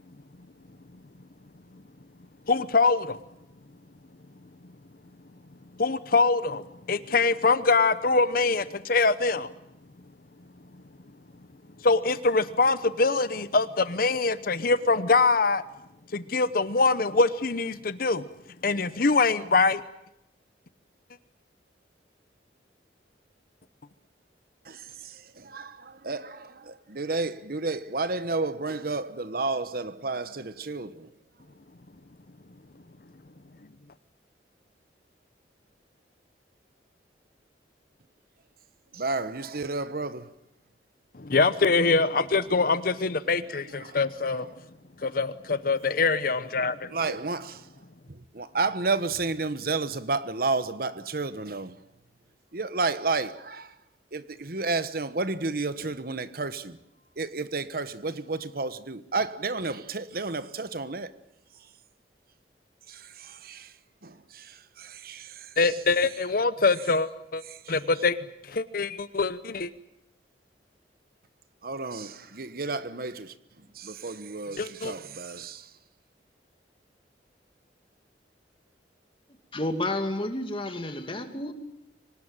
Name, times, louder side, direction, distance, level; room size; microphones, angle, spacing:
voice 1, 2.5-3.2 5.8-9.5 11.8-15.6 16.1-18.3 18.6-19.8 41.2-44.5 45.0-47.2 65.6-67.4 67.7-68.2 68.5-69.7 74.6-74.9, left 3 dB, 55° left, 0.9 m, -24 dB
voice 2, 24.6-31.1 38.9-40.3 43.8-44.0 44.3-44.4 46.9-47.6 48.1-51.8 52.5-53.7 54.1-56.8 57.2-61.1 62.9-63.7 64.0-65.7 67.5-67.8 71.6-73.3 73.7-75.7, right 3 dB, 55° right, 1.2 m, -31 dB
voice 3, 79.5-81.5, left 1 dB, 30° left, 2.5 m, -30 dB
25.0 x 18.5 x 9.0 m
head